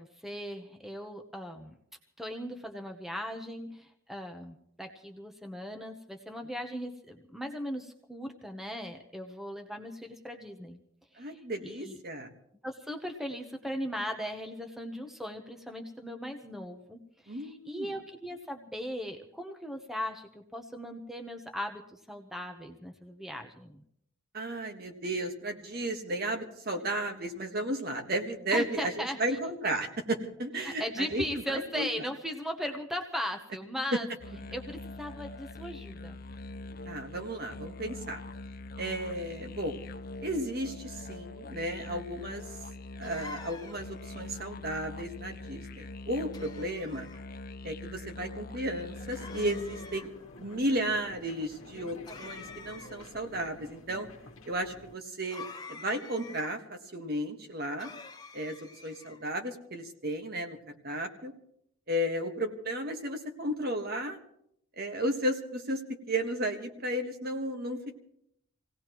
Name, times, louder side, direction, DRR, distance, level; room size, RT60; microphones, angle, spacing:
voice 1, 0.0-1.7 2.2-10.8 11.1-12.0 12.6-23.8 28.5-29.2 30.6-34.1 34.5-36.2, equal, ahead, 5 dB, 0.8 m, -38 dB
voice 2, 11.2-12.3 17.3-17.9 24.3-31.9 33.9-34.0 36.9-38.2 38.8-39.8 40.2-42.4 42.9-47.1 47.6-50.1 50.4-54.1 54.4-57.9 58.3-58.6 58.8-61.3 61.9-64.2 64.8-65.8 66.1-68.0, right 1 dB, 50° right, 4 dB, 1.4 m, -34 dB
sound 1, 34.2-50.0, left 2 dB, 45° left, 0.5 m, -43 dB
sound 2, 43.0-44.0 46.3-47.2 49.1-50.1 52.1-53.1 55.3-56.5 57.8-59.2, left 4 dB, 20° left, 1.1 m, -47 dB
sound 3, 48.8-55.0, left 2 dB, 80° left, 1.3 m, -50 dB
26.0 x 17.5 x 3.0 m, 0.72 s
head